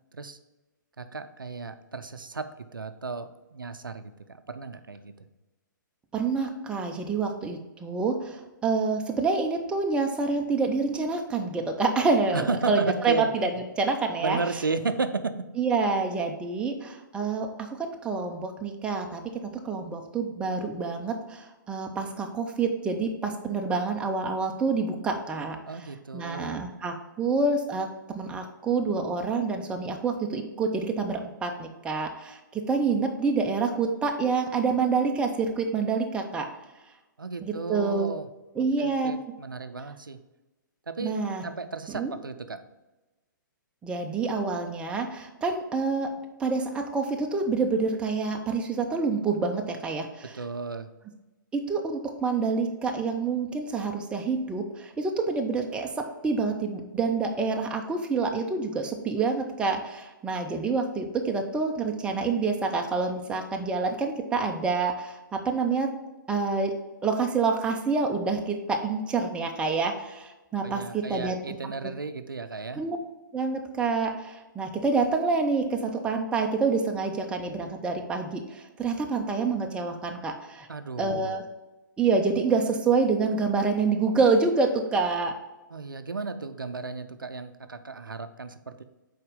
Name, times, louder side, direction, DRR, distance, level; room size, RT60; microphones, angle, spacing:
voice 1, 1.0-5.1 12.3-13.5 14.2-15.4 25.7-26.7 37.2-38.3 38.6-40.2 40.9-42.6 50.3-50.9 70.6-72.8 80.7-81.4 85.7-88.8, right 4 dB, 80° right, 10 dB, 0.5 m, -34 dB
voice 2, 6.1-12.8 13.0-13.5 13.8-14.4 15.6-25.9 26.1-36.5 37.4-38.1 38.6-39.1 41.0-41.4 41.9-42.1 43.8-46.1 46.4-50.4 51.5-65.9 66.3-66.7 67.0-71.6 72.8-73.0 73.3-80.7 81.0-81.4 82.0-85.4, right 4 dB, 10° right, 3 dB, 0.5 m, -27 dB
6.5 x 4.2 x 3.7 m, 1.1 s
figure-of-eight pair, 120°, 11 cm